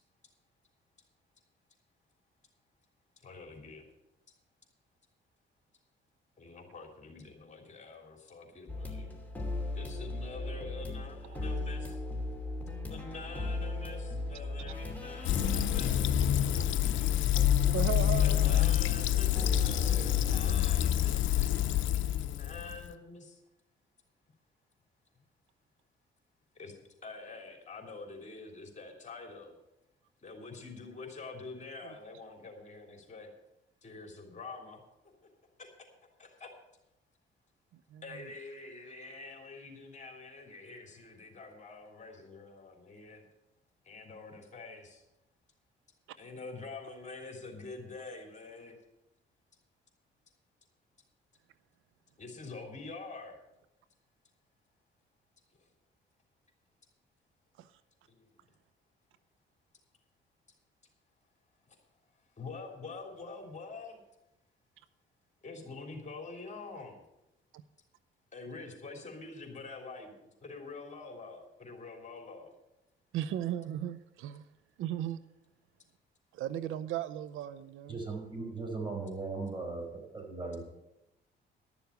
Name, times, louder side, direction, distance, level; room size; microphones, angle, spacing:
voice 1, 3.2-3.9 6.4-9.2 9.7-12.0 12.9-16.1 18.2-21.3 22.2-23.4 26.6-26.7 27.0-29.6 30.2-33.3 33.8-34.8 35.6-35.7 36.2-36.5 38.0-43.3 43.9-45.0 46.2-48.8 52.2-53.4 58.1-58.3 62.4-64.0 65.4-67.0 68.3-72.5, left 3 dB, 35° left, 3.3 m, -46 dB
sound 1, 8.7-20.6, left 2 dB, 10° left, 2.6 m, -37 dB
Fill (with liquid), 15.2-22.9, left 12 dB, 75° left, 0.7 m, -27 dB
voice 2, 17.7-18.7 37.9-38.2 57.6-57.7 73.1-74.4 74.8-75.2 76.3-78.0, right 11 dB, 85° right, 0.6 m, -36 dB
voice 3, 77.9-80.6, right 3 dB, 25° right, 5.0 m, -38 dB
13.0 x 7.0 x 8.0 m
cardioid pair, 90°, 20 cm